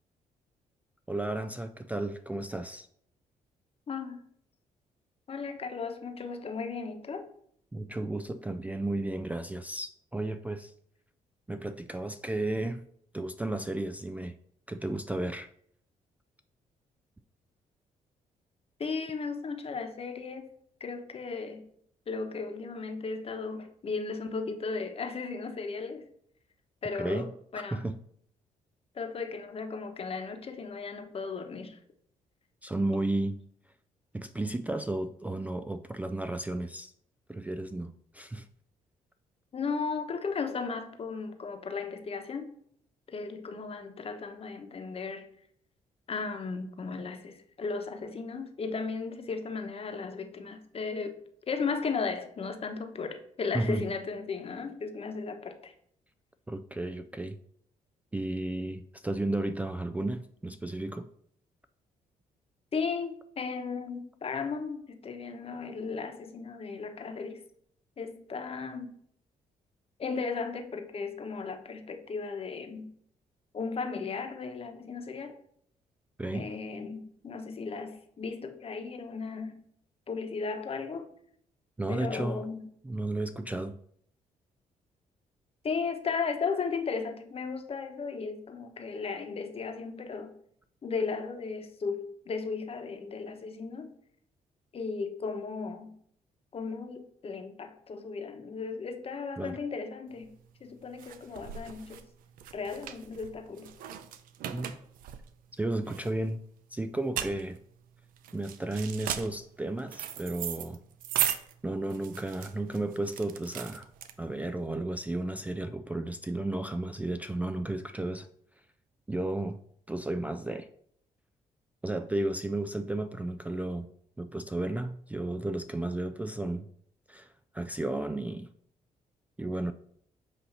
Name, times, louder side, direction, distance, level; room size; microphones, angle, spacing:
voice 1, 1.1-2.9 7.7-10.7 11.5-12.8 13.1-14.4 14.7-15.5 26.9-27.3 27.7-28.0 32.6-33.4 34.1-36.9 37.3-38.5 53.5-53.9 56.5-57.4 58.1-61.1 76.2-76.5 81.8-82.4 82.8-83.8 99.4-99.6 104.5-104.8 105.6-106.4 106.7-107.6 108.3-110.8 111.6-113.9 114.2-118.3 119.1-119.6 119.9-120.7 121.8-123.9 124.2-126.7 127.1-128.5 129.4-129.7, right 2 dB, 10° right, 0.3 m, -33 dB
voice 2, 3.9-4.2 5.3-7.3 18.8-20.5 20.8-21.7 22.1-26.1 26.8-27.8 28.9-31.8 39.5-42.5 43.1-45.3 46.1-51.1 51.5-55.7 62.7-67.4 68.0-68.9 70.0-72.9 73.5-75.3 76.3-79.5 80.1-81.1 81.9-82.7 85.6-90.3 90.8-93.9 94.7-95.9 96.5-100.3 100.6-102.0 102.5-103.7, left 4 dB, 45° left, 1.0 m, -35 dB
sound 1, 100.2-114.6, right 10 dB, 85° right, 0.6 m, -37 dB
8.0 x 2.8 x 5.6 m
cardioid pair, 85°, 14 cm